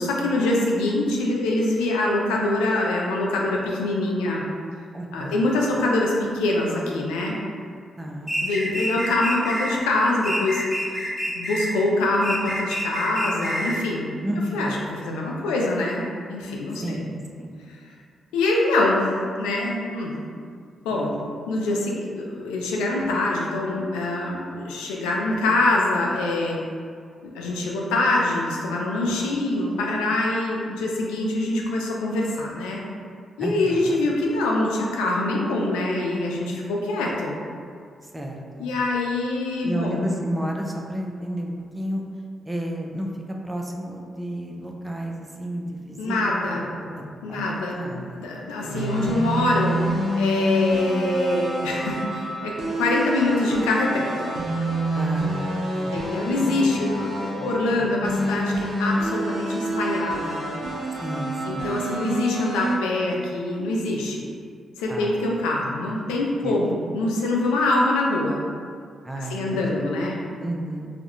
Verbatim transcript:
Só que no dia seguinte eles vie a locadora é uma locadora pequenininha, ah, tem muitas locadoras pequenas aqui, né. Tá. Veio entregar o carro na porta de casa, depois buscou o carro na porta de casa, enfim. Eu falei: "Ah, Uhum. acho que eu vou fazer a mesma coisa, né". Enfim, não sei. Sim, sim. E ele não, né. Hum. Bom, no dia segui eles chegaram tarde, então, hã, chegaram em casa, eh, a gente chegou tarde, eles tomaram um lanchinho, parará, e no dia seguinte a gente começou a conversar, né. E aí a gente viu que não, não tinha carro nenhum, né, e a gente ficou quieto. Certo. E aí, E onde bom você mora, só para entender um pouquinho, eh, não fica próximo de locais, assim, de visita? Nada, nada. Da assim, onde eu moro, eh, é quarenta minutos de carro é perto. Tá. Entendeu? Não existe Orlando é uma cidade que é absolutamente espalhada. Sim, sim. Então, assim, não existe andar a pé aqui, não existe. Você tem Tá. que ter um carro, não tem como, não você não vê uma alma na rua, Ah, assim, entendi. andando, né. Uhum.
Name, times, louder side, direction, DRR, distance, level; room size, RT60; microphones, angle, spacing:
voice 1, 0.0-4.4 5.1-7.4 8.4-14.1 14.5-16.0 16.3-17.0 18.3-19.1 19.4-20.1 20.8-21.1 21.5-26.6 27.2-32.8 33.4-37.4 38.6-40.0 46.0-46.6 47.2-47.8 48.2-49.8 50.1-54.3 55.9-60.4 61.4-64.3 64.8-68.4 69.3-70.2, left 2 dB, 90° left, -2 dB, 0.3 m, -24 dB
voice 2, 4.9-5.6 8.0-8.3 14.2-14.8 16.7-17.6 20.9-21.3 33.4-34.0 38.0-38.7 39.6-42.0 42.4-43.1 43.4-48.2 48.6-49.0 54.9-56.1 56.4-56.8 57.4-58.4 61.0-61.7 64.9-65.2 66.4-66.6 69.0-69.8 70.4-70.9, equal, 15° right, 0 dB, 0.4 m, -32 dB
sound 1, 8.3-9.7 10.2-11.8 12.2-13.8, equal, 25° left, 0.6 m, -28 dB
sound 2, 48.7-62.7, right 1 dB, 70° right, 0.6 m, -28 dB
2.3 x 2.1 x 2.9 m, 2.2 s
supercardioid pair, 50°, 0 cm